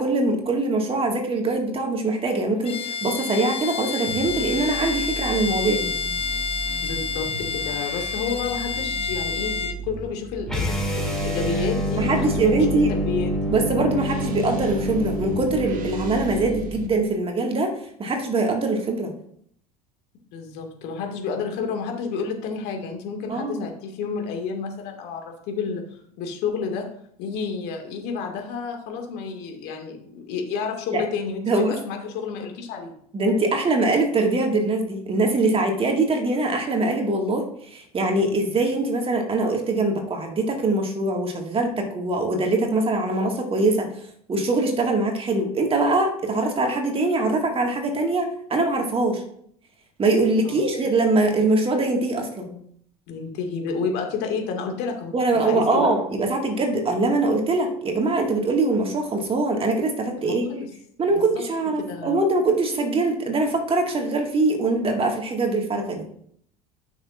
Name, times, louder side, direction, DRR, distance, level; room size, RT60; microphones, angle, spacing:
voice 1, 0.0-5.9 12.0-12.9 13.5-17.7 18.0-19.1 23.3-23.6 30.9-31.0 31.4-31.8 33.1-43.9 44.3-49.2 50.0-52.5 55.1-60.5 61.0-66.1, right 2 dB, 30° right, 2 dB, 1.9 m, -23 dB
Bowed string instrument, 2.6-9.8, left 6 dB, 30° left, 0.6 m, -29 dB
sound 1, 4.1-16.9, right 3 dB, 45° right, 1.3 m, -36 dB
voice 2, 6.8-13.3 20.3-26.9 27.2-32.9 50.4-50.6 53.1-55.1 55.4-55.9 60.2-60.7 61.1-61.3 61.8-62.2, left 5 dB, 60° left, 2 dB, 2.1 m, -30 dB
sound 2, 10.5-16.6, equal, 5° left, 2.7 m, -27 dB
11.5 x 6.1 x 2.5 m, 0.66 s
hypercardioid pair, 75°, 19 cm